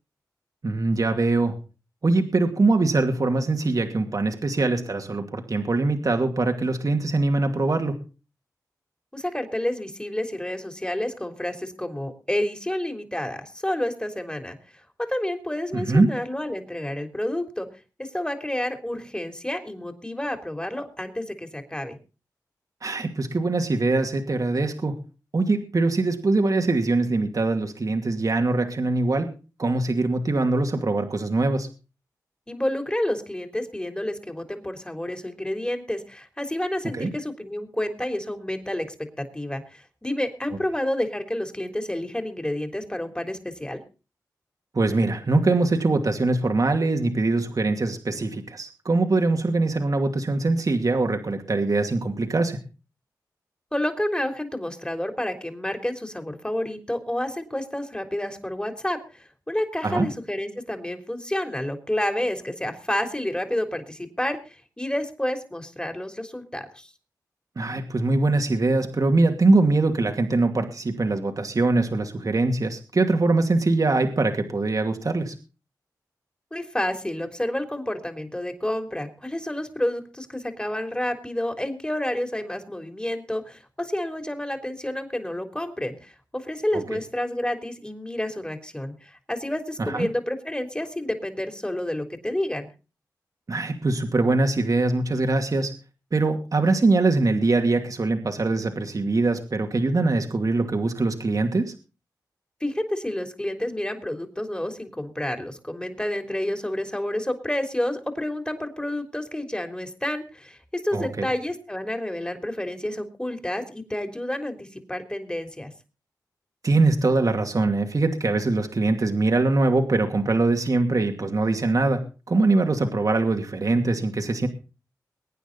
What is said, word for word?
Mm, ya veo. Oye, pero ¿cómo avisar de forma sencilla que un pan especial estará solo por tiempo limitado para que los clientes se animen a probarlo? Usa carteles visibles y redes sociales con frases como edición limitada, solo esta semana. O también puedes Ujú. mencionarlo al entregar el producto. Esto va a crear urgencia y motiva a probarlo antes de que se acabe. Ay, pues qué buenas ideas, eh, te agradezco. Oye, pero si después de varias ediciones limitadas los clientes ya no reaccionan igual, ¿cómo seguir motivándolos a probar cosas nuevas? Involucra a los clientes pidiéndoles que voten por sabores o ingredientes. Así van a Ok. sentir que su opinión cuenta y eso aumenta la expectativa. Dime, ¿han Ok. probado dejar que los clientes elijan ingredientes para un pan especial? Pues mira, nunca hemos hecho votaciones formales ni pedido sugerencias específicas. ¿Cómo podríamos organizar una votación sencilla o recolectar ideas sin complicarse? Coloca una hoja en tu mostrador para que marquen su sabor favorito o haz encuestas rápidas por WhatsApp. Una caja de Ajá. sugerencias también funciona. Lo clave es que sea fácil y rápido participar y después mostrar los resultados. Ay, pues muy buenas ideas, pero mira, tengo miedo que la gente no participe en las votaciones o las sugerencias. ¿Qué otra forma sencilla hay para que podría gustarles? Muy fácil, observa el comportamiento de compra. ¿Cuáles son los productos que se acaban rápido? ¿En qué horarios hay más movimiento? O si algo llama la atención aunque no lo compren. Ofréceles Ok. muestras gratis y mira su reacción. Así vas Ajá. descubriendo preferencias sin depender solo de lo que te digan. Ay, pues súper buenas ideas, muchas gracias. Pero, ¿habrá señales en el día a día que suelen pasar desapercibidas, pero que ayudan a descubrir lo que buscan los clientes? Fíjate si los clientes miran productos nuevos sin comprarlos, comentan entre ellos sobre sabores o precios o preguntan por productos que ya no están. Estos Ok. detalles te van a revelar preferencias ocultas y te ayudan a anticipar tendencias. Tienes toda la razón, ¿eh? Fíjate que a veces los clientes miran lo nuevo, pero compran lo de siempre y pues no dicen nada. ¿Cómo animarlos a probar algo diferente sin que se sientan?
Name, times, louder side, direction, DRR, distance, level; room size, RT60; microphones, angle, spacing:
voice 1, 0.6-1.5 2.0-8.0 15.7-16.1 22.8-25.0 25.3-29.3 29.6-31.7 37.0-37.1 44.7-52.6 59.8-60.1 67.6-75.4 89.8-90.1 93.5-95.7 96.1-101.7 110.9-111.3 116.6-124.5, right 3 dB, 50° right, 4 dB, 2.5 m, -22 dB
voice 2, 9.1-14.6 15.0-17.7 18.0-22.0 32.5-43.8 53.7-66.9 76.5-92.7 102.6-115.7, left 1 dB, 10° left, 6 dB, 3.6 m, -29 dB
22.5 x 9.3 x 4.0 m, 0.33 s
cardioid pair, 45°, 7 cm